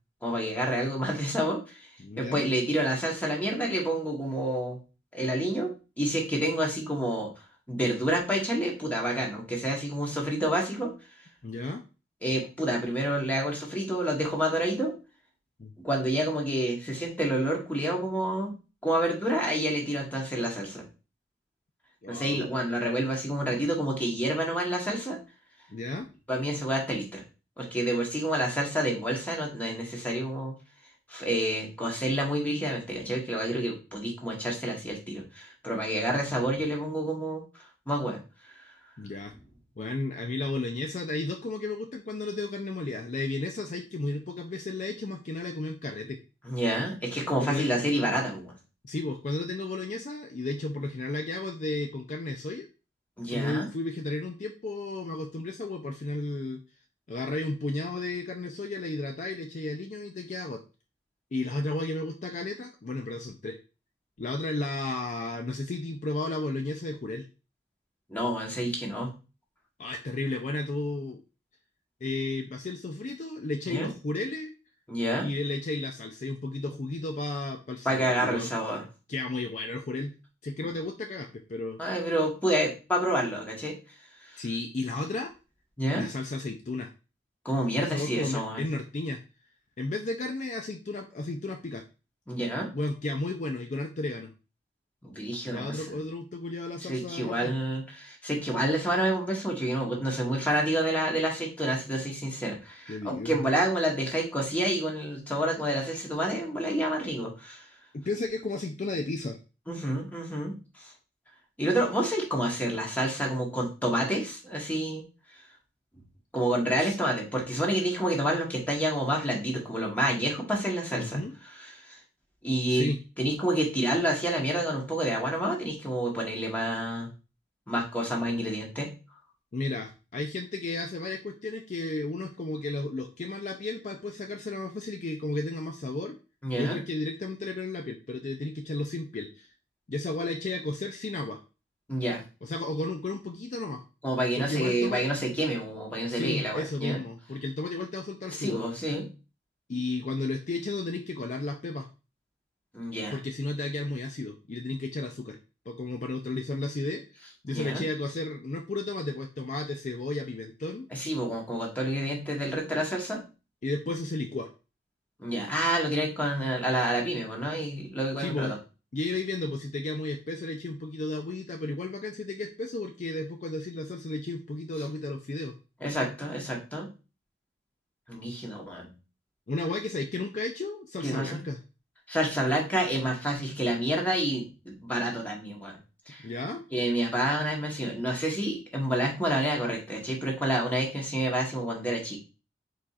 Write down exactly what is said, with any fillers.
como para que agarre algo más de sabor. Ya. Después le tiro la salsa a la mierda, le pongo como el aliño. Y si es que tengo así como verduras para echarle, puta, bacán. Aunque sea así como un sofrito básico, Ya. eh, puta, primero le hago el sofrito, los dejo más doraditos. Cuando ya como que se siente el olor culeado como, como a verdura, ahí ya le tiro entonces la salsa. Entonces ahí, Wow. bueno, lo revuelvo así como un ratito, como que hierva nomás la salsa. Ya. Para mí esa weá está lista. Porque de por sí como la salsa de bolsa no, no es necesario como eh, cocerla muy brígidamente, ¿cachai? Que lo creo que podéis como echársela así al tiro. Pero para que agarre sabor yo le pongo como más weá. Ya. Bueno, a mí la boloñesa, hay dos como que me gustan cuando no tengo carne molida. La de vienesa, sabéis que muy pocas veces la he hecho, más que nada la he comido en carrete. Ya, es que es como fácil de hacer y barata, pues, weón. Sí, pues cuando no tengo boloñesa, y de hecho por lo general la que hago es de con carne de soya. Como Ya, fui vegetariano un tiempo, me acostumbré a esa hueá, por al final agarré un puñado de carne de soya, la hidratáis, le echáis aliño y te queda got. Y la otra hueá que me gusta caleta, bueno, en verdad son tres. La otra es la, no sé si te has probado la boloñesa de jurel. no, man, sé que no. Ah, es terrible, buena tú. Eh, pasé el sofrito, le echáis los ¿Ya? jureles y ¿Ya? le echáis la salsa y un poquito de juguito para pa el Para que sabor. agarre el Pero sabor. queda muy bueno el jurel. Si es que no te gusta, cagaste, pero. Ay, pero pude, para probarlo, ¿cachai? Sí, y la otra, la ¿Ya? salsa aceituna. ¿Cómo Un mierda sabor sí como eso, no- es man? nortiña. En vez de carne, aceituna, aceitunas picadas. ¿Ya? Bueno, queda muy bueno y con harto orégano. Brígido, La no otro, sé. otro gusto culiado de la Sé que salsa. igual, sé que igual esa mano me convence mucho. Yo no, no soy muy fanático de la, de la aceituna, si te soy sincero. Qué Aunque en rico. volada como las dejáis cocidas y con el sabor como de la salsa de tomate, en volada queda más rico. Piensa que es como aceituna de pizza. Ujú, ujú. Y el otro, ¿vos sabéis cómo hacer la salsa como con tomates? Así, como con reales tomates. Porque supone que tienes como que tomar los que están ya como más blanditos, como los más añejos para hacer la salsa. Ujú. Y Sí. tenéis como que tirarlo así a la mierda con un poco de agua nomás, o tenéis como que ponerle más, más cosas, más ingredientes. Mira, hay gente que hace varias cuestiones que uno es como que los, los queman la piel para después sacársela más fácil y que como que tenga más sabor. Y otro es ¿Ya? que directamente le pegan la piel, pero te, tenés que echarlo sin piel. Y esa agua la eché a cocer sin agua. Ya. O sea, o con un, con un poquito nomás. Como para que no Porque igual se, para que no toma. se queme, como para que no se pegue Sí, la weá. eso ¿Ya? mismo. Porque el tomate igual te va a soltar Sí, jugo. pues sí. Y cuando lo estés echando tenéis que colar las pepas. Ya. Porque si no te va a quedar muy ácido. Y le tenéis que echar azúcar. pa- Como para neutralizar la acidez. Y eso le eché ¿Ya? a cocer. No es puro tomate, pues tomate, cebolla, pimentón. Sí, pues como, como con todos los ingredientes del resto de la salsa. Y después eso se licúa. Ya. Ah, lo tiráis con, a la, a la pyme, pues, ¿no? Y lo que con Sí, el pues. plato. Y ahí vais viendo, pues si te queda muy espeso le eché un poquito de agüita. Pero igual bacán si te queda espeso porque después cuando hacís la salsa le eché un poquito de agüita a los fideos. Exacto, exacto. Rígido, man. Una guay que sabéis que nunca he hecho, ¿Qué salsa cosa? blanca. Salsa blanca es más fácil que la mierda y barato también, weón. ¿Ya? Y mi papá una vez me enseñó, no sé si en volar es como la manera correcta, ¿cachai? Pero es como la, una vez que me enseñó mi papá así como cuando era chico.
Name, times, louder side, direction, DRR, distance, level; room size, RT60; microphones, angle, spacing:
voice 1, 0.2-1.9 2.2-4.8 5.1-7.3 7.7-10.9 12.2-14.9 15.8-18.5 18.8-20.8 22.1-25.2 26.3-27.2 27.6-30.6 31.1-37.4 37.9-38.2 38.5-38.6 46.4-48.5 53.2-53.7 68.1-69.1 73.7-73.9 74.9-75.3 77.8-78.8 81.8-83.7 84.2-84.4 85.8-86.1 87.4-88.6 92.3-92.7 95.0-96.0 96.8-107.7 109.7-110.9 111.6-115.0 116.3-121.2 121.7-122.0 122.4-122.9 123.2-127.1 127.7-128.9 136.4-136.8 141.9-142.2 144.0-147.0 148.3-149.1 152.7-153.2 157.5-157.8 160.9-163.2 165.2-168.6 175.8-176.9 178.1-178.9 181.0-181.4 182.1-185.8 186.1-186.3 186.7-192.2, right 1 dB, 10° left, -1 dB, 1.2 m, -29 dB
voice 2, 2.0-2.5 11.4-11.8 15.6-15.7 22.0-22.4 25.7-26.1 39.0-39.3 39.8-46.2 47.4-47.6 48.8-52.7 53.3-56.6 57.1-60.6 61.3-63.6 64.2-67.3 69.8-71.2 72.0-74.5 75.2-78.5 79.1-80.1 80.4-81.8 84.4-85.3 85.9-86.9 87.8-89.2 89.8-91.8 92.7-94.3 95.4-97.5 102.9-103.4 107.9-109.4 116.8-117.0 121.0-121.3 122.7-123.0 129.5-136.2 136.5-139.5 139.9-141.4 142.4-143.8 144.4-145.0 146.1-148.6 149.7-151.9 153.1-155.4 155.7-157.0 157.4-160.9 163.6-164.5 168.2-168.5 168.9-175.6 179.5-181.6 186.2-186.6, left 2 dB, 40° left, 4 dB, 0.4 m, -33 dB
4.8 x 4.1 x 2.4 m, 0.31 s
head